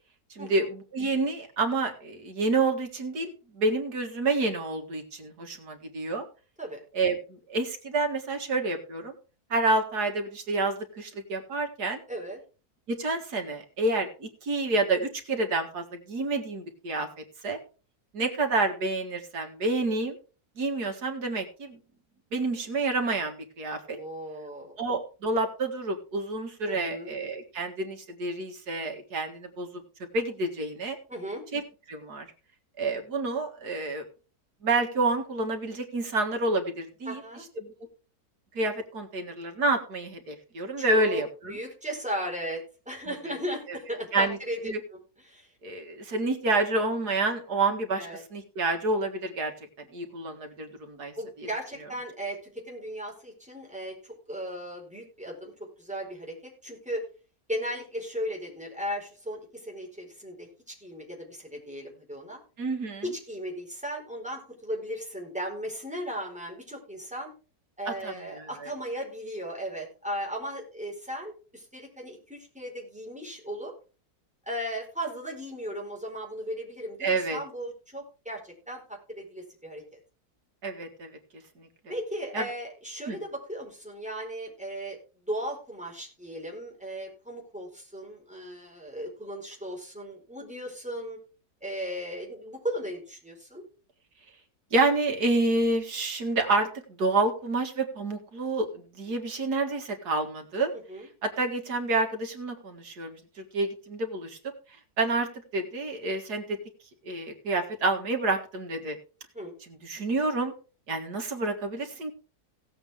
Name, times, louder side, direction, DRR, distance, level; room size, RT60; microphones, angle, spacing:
voice 1, 0.3-6.2 6.9-9.1 9.5-12.0 12.9-17.1 17.4-17.6 18.1-20.2 20.6-21.8 22.3-24.0 24.8-29.8 30.1-31.0 31.5-31.6 31.9-32.3 32.8-34.1 34.6-37.2 37.6-37.7 38.5-41.6 43.1-43.4 43.7-43.8 44.1-44.4 44.6-44.8 45.6-49.5 49.8-51.1 51.4-51.5 62.6-63.1 67.9-68.5 77.0-77.4 80.6-81.1 81.6-81.7 82.3-82.5 83.1-83.2 94.7-100.7 101.2-104.4 105.0-106.6 107.0-109.0 109.7-110.5 110.9-112.1, right 2 dB, 85° right, 4 dB, 2.4 m, -29 dB
voice 2, 12.1-12.4 23.8-24.8 26.6-27.1 31.1-31.4 37.0-37.4 40.8-41.2 41.5-44.7 45.3-45.5 47.9-48.2 51.2-55.5 55.8-57.1 57.5-62.4 63.0-67.3 67.8-73.7 74.5-80.0 81.9-85.0 85.3-91.2 91.6-93.6 100.9-101.1 109.3-109.5, equal, 5° right, -2 dB, 4.8 m, -36 dB
17.0 x 8.0 x 3.6 m, 0.35 s
omnidirectional pair, 1.7 m